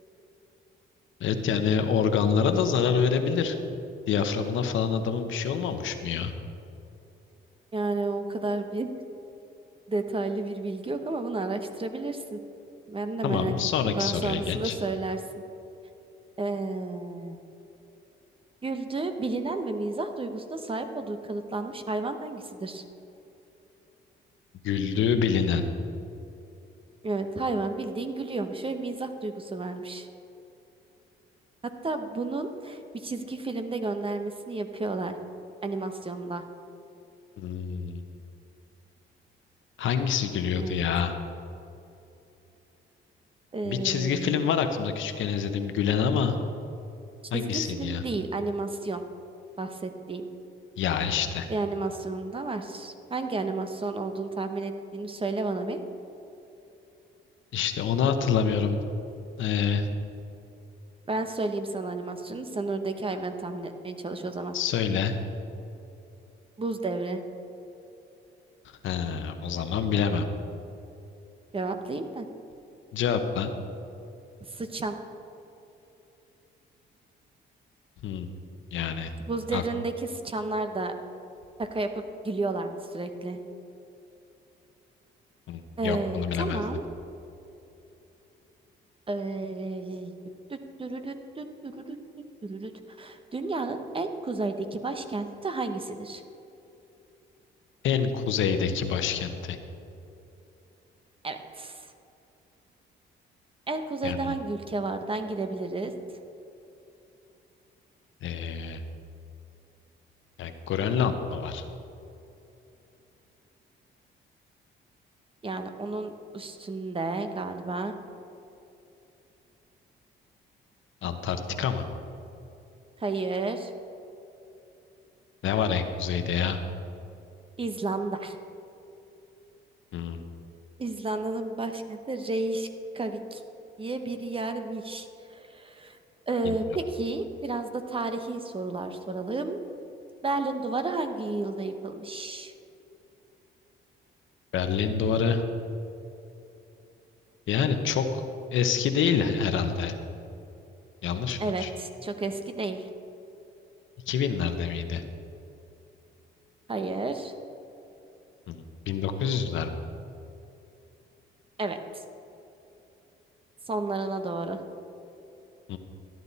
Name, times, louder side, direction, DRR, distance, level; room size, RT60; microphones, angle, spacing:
voice 1, 1.2-3.6 4.1-6.3 13.2-14.8 24.6-25.6 37.4-38.0 39.8-41.1 43.6-46.4 47.3-48.0 50.8-51.5 57.5-58.8 59.4-59.9 64.5-65.1 68.8-70.2 72.9-73.5 78.0-78.3 78.7-79.1 79.5-79.6 85.5-86.6 97.8-99.6 104.0-104.3 108.2-108.8 110.4-111.6 121.0-121.9 125.4-126.6 129.9-130.2 136.4-136.5 144.5-145.4 147.5-148.2 148.5-150.0 151.0-151.7 154.1-155.0 158.5-159.7 165.7-165.8, left 7 dB, 75° left, 7 dB, 1.0 m, -27 dB
voice 2, 7.7-8.9 9.9-12.4 12.9-13.5 13.8-15.4 16.4-17.4 18.6-22.8 27.0-30.1 31.8-35.2 35.6-36.4 40.6-40.8 43.5-44.4 47.3-49.0 49.6-50.3 51.5-55.8 61.1-64.6 66.6-67.2 71.5-72.3 74.5-74.9 79.3-80.9 81.6-81.9 82.2-83.4 85.8-86.8 89.1-90.1 90.5-92.0 92.4-96.2 101.2-101.9 103.7-105.9 115.4-117.9 123.0-123.7 127.6-128.4 130.8-132.7 132.9-133.4 133.8-136.0 136.3-139.6 140.2-142.5 151.4-152.9 156.7-157.3 161.6-162.0 163.7-164.6, right 3 dB, 25° right, 7 dB, 1.0 m, -32 dB
13.5 x 10.5 x 4.1 m, 2.8 s
cardioid pair, 90°, 20 cm